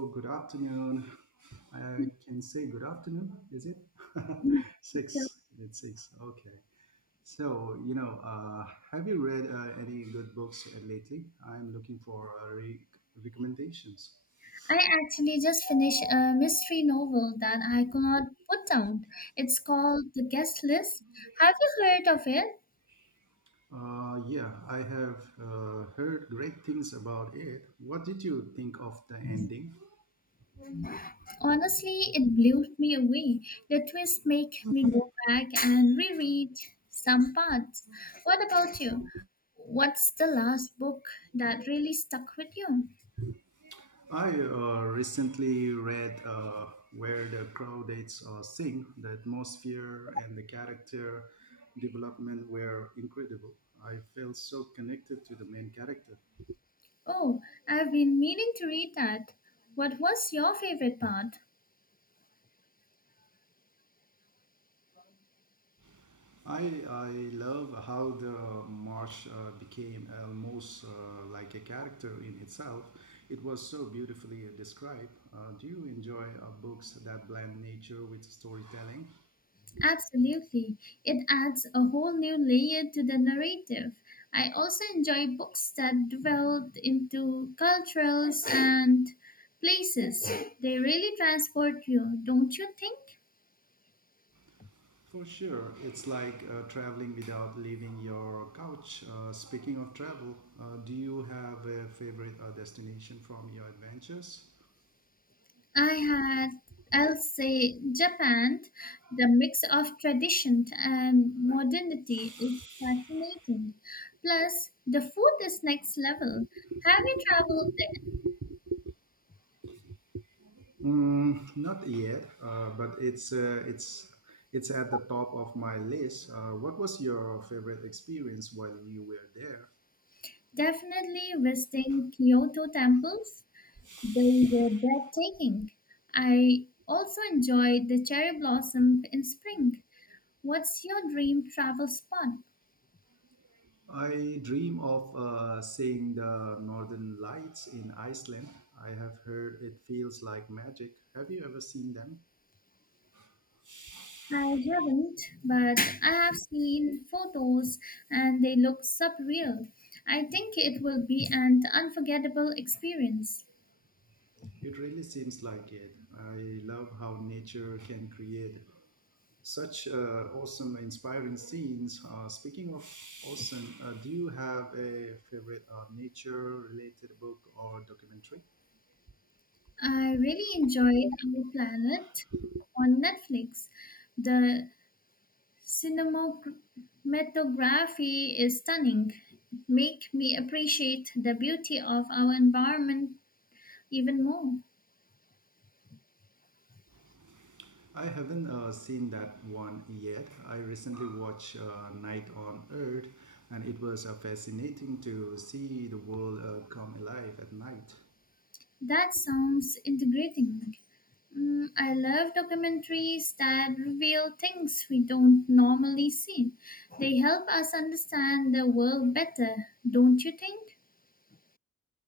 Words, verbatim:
Good afternoon. I can say good afternoon, is it? Yeah. Six. It's six. Okay. So, you know, uh, have you read uh, any good books uh, lately? I'm looking for uh, re- recommendations. I actually just finished a mystery novel that I could not put down. It's called The Guest List. Have you heard of it? Uh, yeah, I have uh, heard great things about it. What did you think of the ending? Honestly, it blew me away. The twist make me go back and reread some parts. What about you? What's the last book that really stuck with you? I uh, recently read uh, Where the Crawdads uh, Sing. The atmosphere and the character development were incredible. I felt so connected to the main character. Oh, I've been meaning to read that. What was your favorite part? I, I love how the marsh uh, became almost uh, like a character in itself. It was so beautifully described. Uh, do you enjoy uh, books that blend nature with storytelling? Absolutely. It adds a whole new layer to the narrative. I also enjoy books that delve into cultures and places. They really transport you, don't you think? For sure, it's like uh, traveling without leaving your couch. Uh, speaking of travel, uh, do you have a favorite uh, destination from your adventures? I had, I'll say, Japan. The mix of tradition and modernity is fascinating. Plus, the food is next level. Have you traveled there? Mm, not yet, uh, but it's uh, it's it's at the top of my list. Uh, what was your favorite experience while you were there? Definitely visiting Kyoto temples. They were breathtaking. I also enjoyed the cherry blossom in spring. What's your dream travel spot? I dream of uh, seeing the northern lights in Iceland. I have heard it feels like magic. Have you ever seen them? I haven't, but I have seen photos and they look surreal. I think it will be an unforgettable experience. It really seems like it. I love how nature can create such uh, awesome, inspiring scenes. Uh, speaking of awesome, uh, do you have a favorite uh, nature-related book or documentary? I really enjoyed Our Planet on Netflix. The cinematography is stunning. It make me appreciate the beauty of our environment even more. I haven't uh, seen that one yet. I recently watched uh, Night on Earth, and it was uh, fascinating to see the world uh, come alive at night. That sounds integrating. Mm, I love documentaries that reveal things we don't normally see. They help us understand the world better, don't you think?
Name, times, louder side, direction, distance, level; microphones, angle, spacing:
voice 1, 0.0-6.6 7.3-12.9 13.2-14.2 14.5-14.7 20.7-20.8 21.3-21.4 23.0-23.1 23.7-30.0 34.6-34.9 37.9-38.0 39.0-39.3 41.3-41.4 43.2-56.2 65.8-79.2 79.7-79.8 95.1-104.6 108.8-109.2 112.1-113.5 116.2-118.9 119.6-129.7 133.8-134.8 139.5-139.7 143.6-152.2 153.1-153.3 153.7-154.8 164.5-168.9 169.4-178.4 180.6-180.7 182.0-182.6 196.9-208.1, right 3 dB, 60° right, 4.2 m, -38 dB
voice 2, 14.7-22.6 29.2-29.5 30.6-36.7 37.0-39.2 39.6-42.9 57.1-59.3 59.8-61.3 79.8-89.1 89.6-93.0 105.7-106.6 106.9-116.5 116.8-117.9 130.2-133.3 134.0-135.7 136.1-139.8 140.4-142.4 154.3-163.3 179.8-182.2 182.8-183.5 183.8-184.7 185.7-189.2 189.5-193.1 193.6-194.6 208.8-210.8 211.3-220.7, left 2 dB, 25° left, 0.9 m, -28 dB
wide cardioid pair, 45°, 34 cm